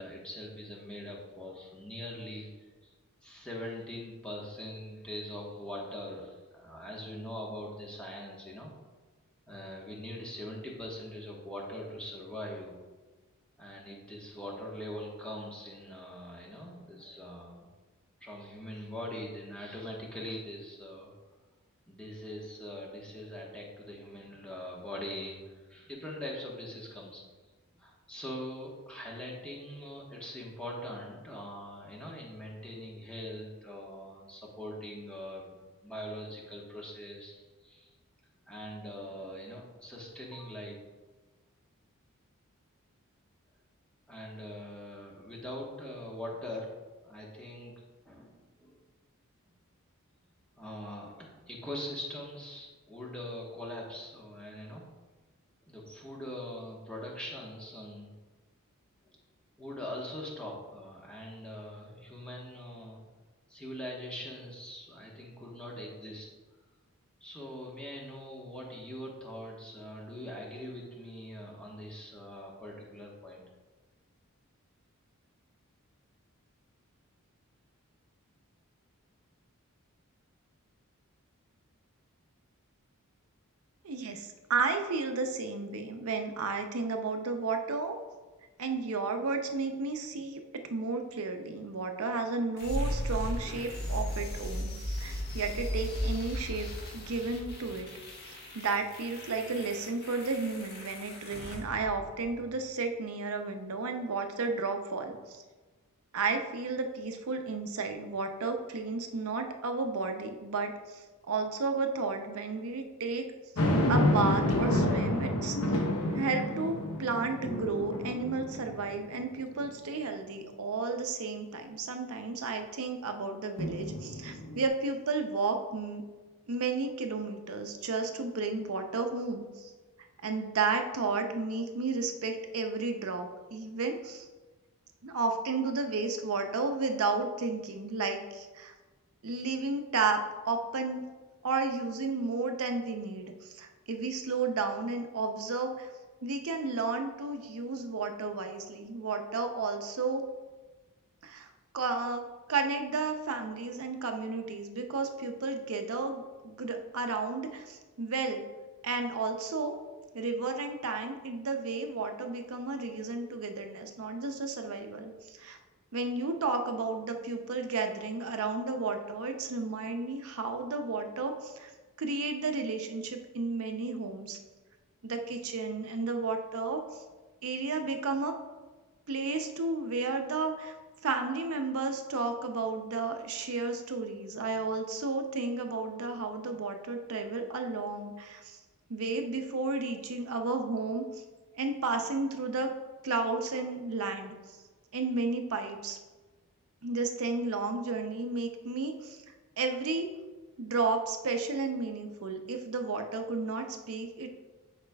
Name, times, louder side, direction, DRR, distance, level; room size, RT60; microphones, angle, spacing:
voice 1, 0.0-2.5 2.8-2.9 3.2-8.7 9.5-12.8 13.6-17.7 18.2-21.1 21.9-25.4 25.7-27.2 27.8-35.5 35.8-37.9 38.5-40.8 44.1-46.7 47.0-47.7 48.0-48.8 50.5-54.8 55.6-58.1 59.6-63.0 63.5-66.3 67.2-73.5, left 1 dB, 5° left, -3 dB, 1.2 m, -42 dB
voice 2, 83.8-88.0 88.6-90.4 90.7-97.9 98.5-105.4 106.1-111.0 111.3-113.3 113.9-115.6 116.1-126.1 126.5-129.7 130.2-134.3 135.0-138.7 139.2-141.0 141.4-145.9 146.2-150.2 151.2-151.5 151.7-158.5 158.8-159.8 160.1-165.6 165.9-171.7 172.0-174.4 175.0-176.8 177.4-178.3 179.1-180.7 181.0-188.6 188.9-191.0 191.5-192.7 193.0-194.3 194.9-196.0 196.8-199.2 199.6-200.1 200.6-204.3, right 4 dB, 75° right, 6 dB, 0.6 m, -33 dB
sound 1, 92.6-102.5, equal, 45° left, 1.4 m, -37 dB
sound 2, 113.6-119.1 119.6-119.7 123.6-124.7, left 1 dB, 90° left, 0.9 m, -29 dB
9.8 x 5.0 x 2.3 m, 1.3 s
head